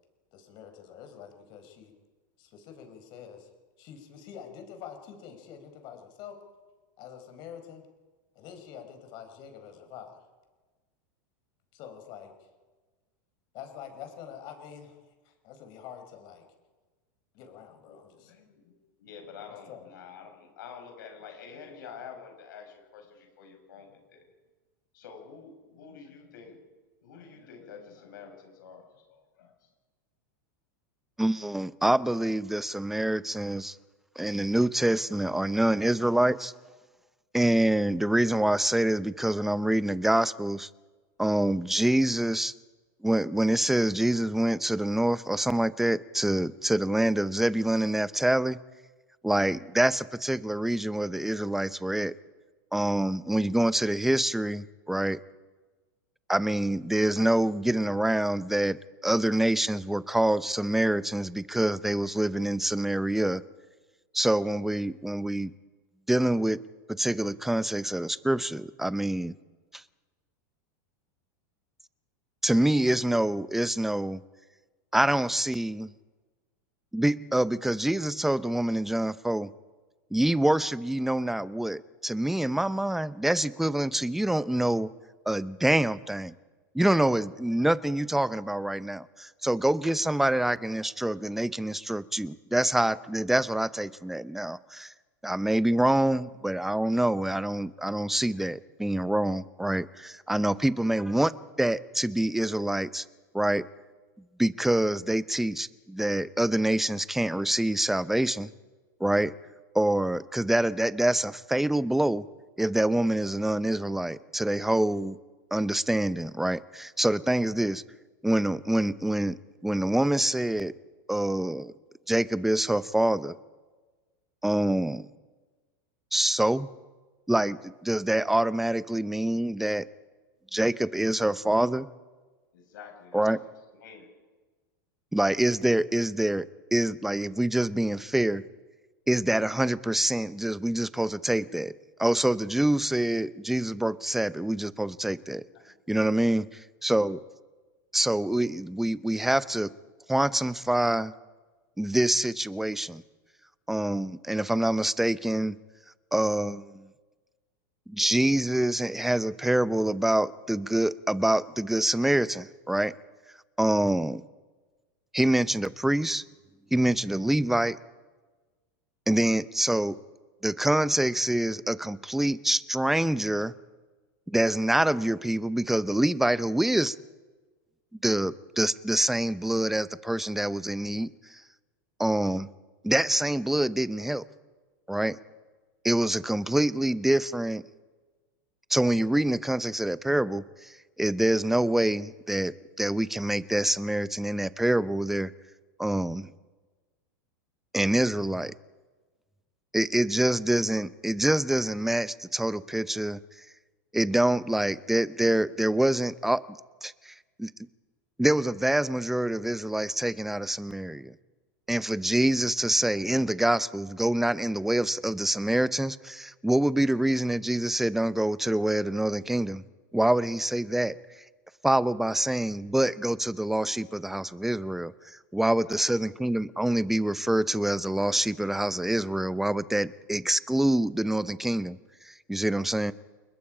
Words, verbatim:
the Samaritans are Israelites because she specifically says, she, she identifies two things. She identifies herself as a Samaritan, and then she identifies Jacob as her father. So it's like, that's like, that's gonna, I mean, that's gonna be hard to like get around, bro. I'm just Yeah, but I don't, nah, I don't, I don't look at it like, hey, have y'all, I wanted to ask you a question before your phone went there. So who, who do you think, who do you think that the Samaritans are? Um, I believe the Samaritans in the New Testament are non-Israelites. And the reason why I say this is because when I'm reading the Gospels, um, Jesus, when when it says Jesus went to the north or something like that, to, to the land of Zebulun and Naphtali, like that's a particular region where the Israelites were at. Um, when you go into the history, right, I mean, there's no getting around that other nations were called Samaritans because they was living in Samaria. So when we when we dealing with particular context of the scripture, I mean, to me, it's no, it's no. I don't see be, uh, because Jesus told the woman in John four, "Ye worship ye know not what." To me, in my mind, that's equivalent to you don't know a damn thing. You don't know is nothing you talking about right now. So go get somebody that I can instruct, and they can instruct you. That's how. I, that's what I take from that. Now, I may be wrong, but I don't know. I don't. I don't see that being wrong, right? I know people may want that to be Israelites, right? Because they teach that other nations can't receive salvation, right? Or because that that that's a fatal blow if that woman is a non-Israelite to their whole understanding, right? So the thing is this: when the, when when when the woman said uh, Jacob is her father, um, so like does that automatically mean that Jacob is her father? Exactly. Right. Like, is there, is there, is like, if we just being fair, is that a hundred percent just, we just supposed to take that? Oh, so the Jews said Jesus broke the Sabbath. We just supposed to take that. You know what I mean? So, so we, we, we have to quantify this situation. Um, and if I'm not mistaken, uh, Jesus has a parable about the good, about the Good Samaritan, right? Um, He mentioned a priest, he mentioned a Levite, and then so the context is a complete stranger that's not of your people, because the Levite, who is the the, the same blood as the person that was in need, um, that same blood didn't help, right? It was a completely different. So when you're reading the context of that parable, it, there's no way that that we can make that Samaritan in that parable there um an Israelite. It, it just doesn't it just doesn't match the total picture. It don't like that there there wasn't uh, there was a vast majority of Israelites taken out of Samaria. And for Jesus to say in the Gospels, go not in the way of, of the Samaritans, what would be the reason that Jesus said don't go to the way of the northern kingdom? Why would he say that? Followed by saying, but go to the lost sheep of the house of Israel. Why would the southern kingdom only be referred to as the lost sheep of the house of Israel? Why would that exclude the northern kingdom? You see what I'm saying?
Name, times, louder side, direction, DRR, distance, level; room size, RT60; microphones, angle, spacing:
voice 1, 0.3-1.9 2.4-3.5 3.8-6.3 7.0-7.8 8.3-10.3 11.7-12.5 13.5-15.0 15.2-16.5 17.3-18.3 19.7-19.8, left 8 dB, 50° left, 6 dB, 4.4 m, -46 dB
voice 2, 17.9-24.2 24.9-26.6 27.0-29.7 132.5-134.1 145.3-146.1 225.6-226.0, left 6 dB, 80° left, 4 dB, 5.8 m, -48 dB
voice 3, 31.2-33.8 34.2-36.5 37.3-40.7 41.2-42.5 43.0-48.6 49.2-52.1 52.7-55.2 56.3-58.8 59.0-63.4 64.1-65.5 66.1-66.6 66.9-69.3 72.4-74.2 74.9-75.9 76.9-79.5 80.1-84.9 85.3-86.3 86.7-94.9 95.2-103.0 103.3-103.6 104.4-108.5 109.0-109.3 109.7-112.3 112.6-115.2 115.5-117.8 118.2-119.4 119.6-120.7 121.1-121.7 122.1-123.3 124.4-125.1 126.1-126.7 127.3-129.8 130.5-131.9 133.1-133.4 135.1-136.5 136.7-138.4 139.1-141.7 142.0-145.4 145.9-147.2 147.9-149.7 150.1-151.1 151.8-153.0 153.7-155.5 156.1-156.9 157.9-162.9 163.6-164.2 165.1-166.2 166.7-167.8 169.1-170.0 170.4-173.5 174.3-176.9 178.0-181.4 182.0-182.5 182.8-184.2 184.9-185.2 185.8-187.6 188.7-195.3 195.8-196.3 197.7-198.5 199.7-203.2 203.9-207.5 208.2-211.1 211.7-219.6 219.9-220.9 221.6-224.9 225.3-231.8 232.1-232.9, right 1 dB, 5° right, 16 dB, 0.6 m, -26 dB
28.5 x 21.0 x 5.1 m, 1.3 s
supercardioid pair, 125°, 10 cm